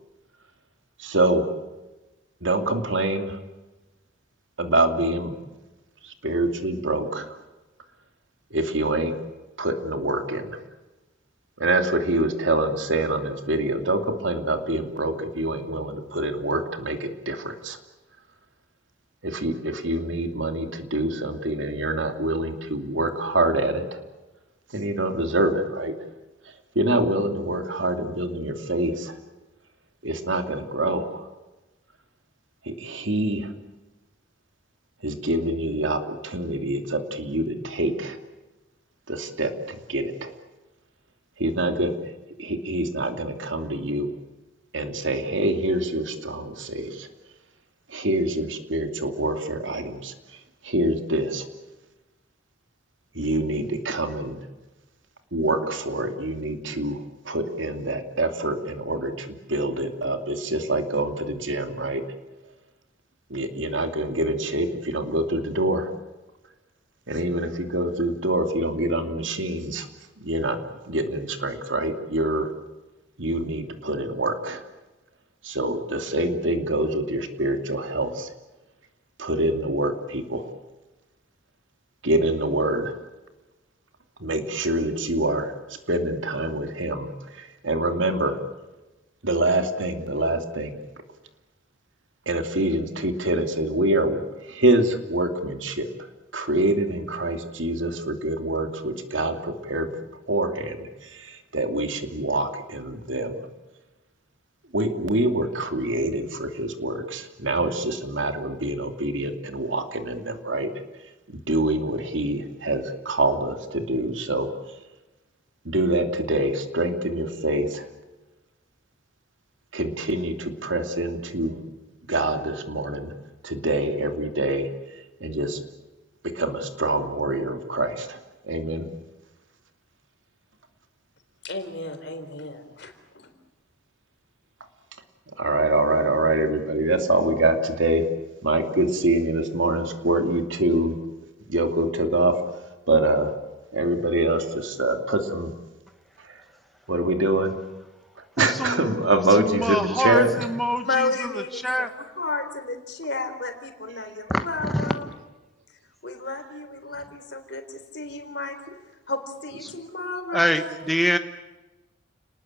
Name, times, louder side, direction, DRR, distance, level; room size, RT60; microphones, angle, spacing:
voice 1, 1.0-1.5 2.4-3.4 4.6-5.3 6.0-7.4 8.5-9.1 9.6-10.6 11.6-17.8 19.2-24.0 24.7-25.9 26.7-29.1 30.0-31.3 32.6-33.5 35.0-38.2 39.1-40.3 41.4-41.9 42.4-44.1 44.7-47.1 47.9-51.5 53.1-54.5 55.3-62.0 63.3-65.9 67.1-69.9 70.2-70.6 70.9-72.5 73.2-74.6 75.4-78.3 79.2-80.5 82.0-82.9 84.2-85.5 85.9-88.4 89.2-90.7 92.3-95.9 96.3-99.9 100.3-103.4 104.7-110.8 111.3-114.8 115.6-117.9 119.7-121.6 122.1-123.1 123.4-125.6 126.3-128.2 128.4-128.9 135.4-138.0 138.4-140.9 141.5-142.4 142.9-143.3 143.7-145.5 146.2-146.4 146.9-147.5 148.4-150.3, right 1 dB, 80° right, 7 dB, 2.8 m, -25 dB
voice 2, 131.4-133.3 150.1-150.2 150.7-151.9 152.2-155.1 156.0-158.6 159.1-160.7, left 3 dB, 60° left, 8 dB, 3.9 m, -31 dB
voice 3, 148.4-149.0 149.4-151.9 154.3-154.9 160.3-161.2, equal, ahead, 7 dB, 1.1 m, -25 dB
30.0 x 20.0 x 9.0 m, 1.1 s
head